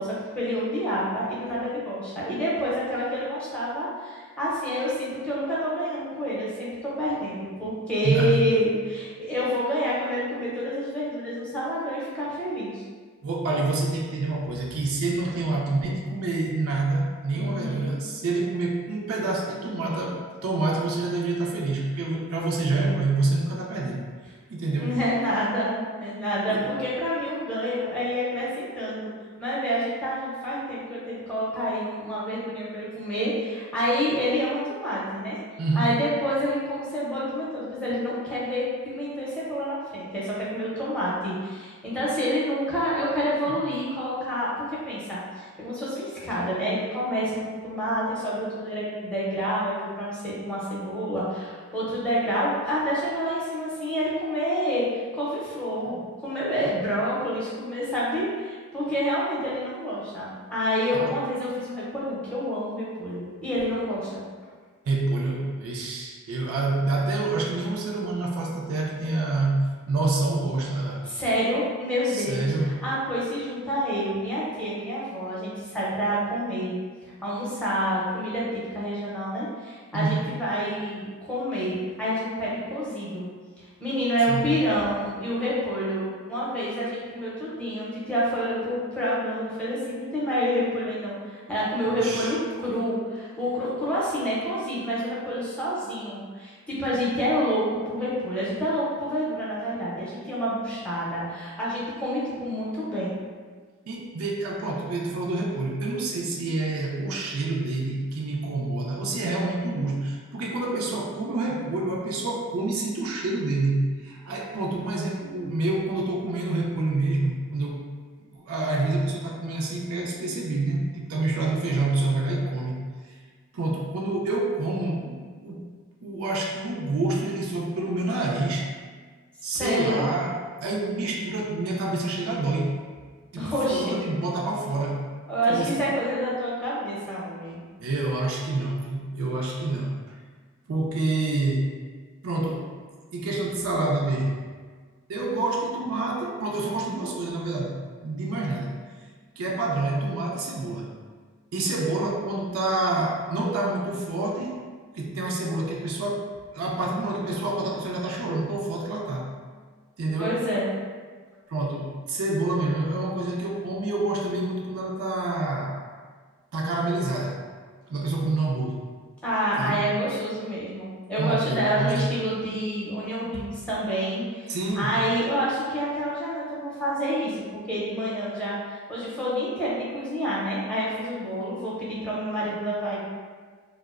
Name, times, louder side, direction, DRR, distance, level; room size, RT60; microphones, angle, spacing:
voice 1, 0.0-12.8 17.3-17.9 24.7-29.1 29.4-35.4 35.7-64.2 71.1-76.8 77.2-83.3 83.6-103.2 129.5-130.0 133.4-134.0 135.3-137.6 160.2-160.7 169.2-177.4 177.7-183.1, equal, 5° left, -8 dB, 0.6 m, -28 dB
voice 2, 8.0-8.4 13.2-24.0 24.5-25.0 26.5-26.6 35.6-35.9 43.4-43.5 60.9-61.2 64.9-71.1 72.0-72.8 79.9-80.3 84.1-84.5 91.9-92.3 103.9-117.8 118.2-123.1 123.5-125.7 126.0-128.7 129.4-132.8 133.3-135.1 135.4-135.8 137.8-140.2 140.7-141.7 142.2-142.7 143.1-144.4 145.1-148.8 149.4-151.0 151.5-154.7 154.9-159.3 160.0-160.4 161.5-165.8 166.5-167.4 167.9-168.9 169.6-169.8 171.2-172.1 173.3-173.5 174.5-175.0, right 2 dB, 85° right, -1 dB, 0.4 m, -27 dB
2.5 x 2.0 x 2.4 m, 1.5 s
head